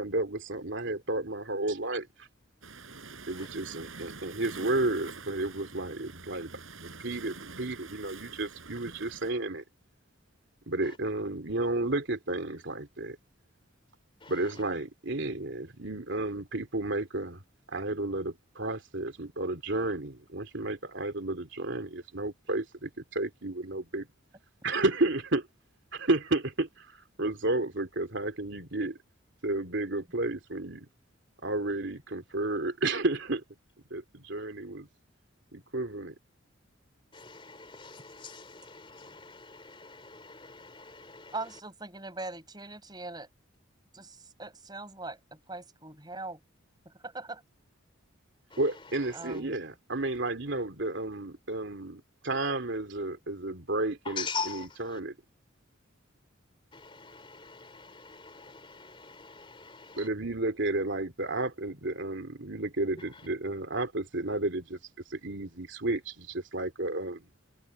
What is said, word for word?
That was something I had thought my whole life. It was just in, in, in his words, but it was like, like repeated, repeated. You know, you just, you was just saying it, but it, um, you don't look at things like that. But it's like, yeah, if you, um, people make a idol of the process or the journey. Once you make an idol of the journey, it's no place that it could take you with no big results. Because how can you get to a bigger place when you already conferred that the journey was equivalent? I'm still thinking about eternity, and it just it sounds like a place called hell. Well, in the sense, um, yeah. I mean, like, you know, the um um time is a is a break in it, in eternity. But if you look at it like the opposite, the, um, you look at it the, the uh, opposite. Not that it just it's an easy switch. It's just like a um,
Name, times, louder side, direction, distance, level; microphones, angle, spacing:
voice 1, 0.0-2.3 3.3-9.6 10.7-13.2 14.3-17.4 17.7-24.1 24.6-25.5 25.9-29.0 29.4-30.9 31.4-33.4 33.9-34.9 35.5-36.1 48.6-55.1 60.0-64.8 65.1-67.3, right 2 dB, 65° right, 2.9 m, -32 dB
Waves surf, 2.6-9.3, right 4 dB, 85° right, 5.5 m, -46 dB
voice 2, 14.2-14.6 37.1-41.5 48.5-49.4 54.0-55.0 56.7-60.1 63.1-63.3, left 5 dB, 25° left, 3.7 m, -43 dB
voice 3, 41.3-43.3 43.9-46.4 46.9-47.4 49.1-49.5, right 2 dB, 20° right, 5.4 m, -41 dB
head